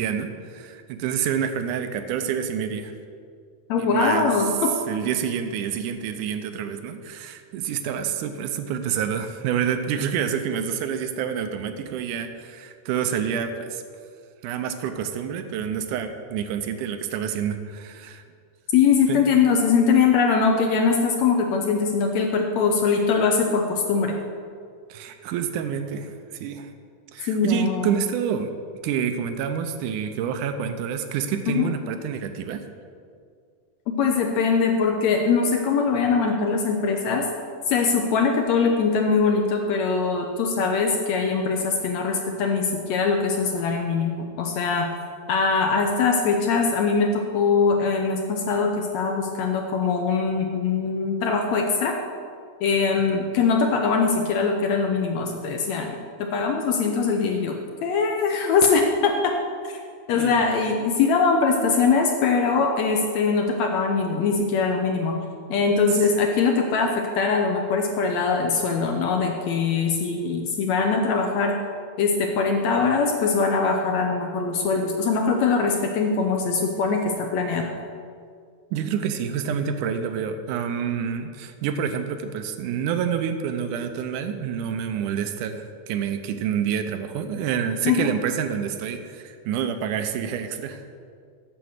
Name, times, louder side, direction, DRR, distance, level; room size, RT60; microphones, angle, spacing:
voice 1, 0.0-2.9 3.8-4.3 4.9-13.8 14.4-18.2 19.1-19.2 24.9-26.7 27.1-28.5 28.8-32.6 60.1-60.6 65.9-66.0 78.7-90.9, right 8 dB, 80° right, 8 dB, 2.1 m, -28 dB
voice 2, 3.7-4.7 18.7-24.2 27.3-28.0 31.5-31.7 33.9-37.3 37.7-44.9 45.3-51.9 52.6-59.4 59.6-59.8 60.1-65.2 65.5-71.6 72.0-77.7 87.8-88.1, left 5 dB, 75° left, 3 dB, 1.7 m, -22 dB
9.2 x 6.9 x 6.5 m, 2.2 s
omnidirectional pair, 3.7 m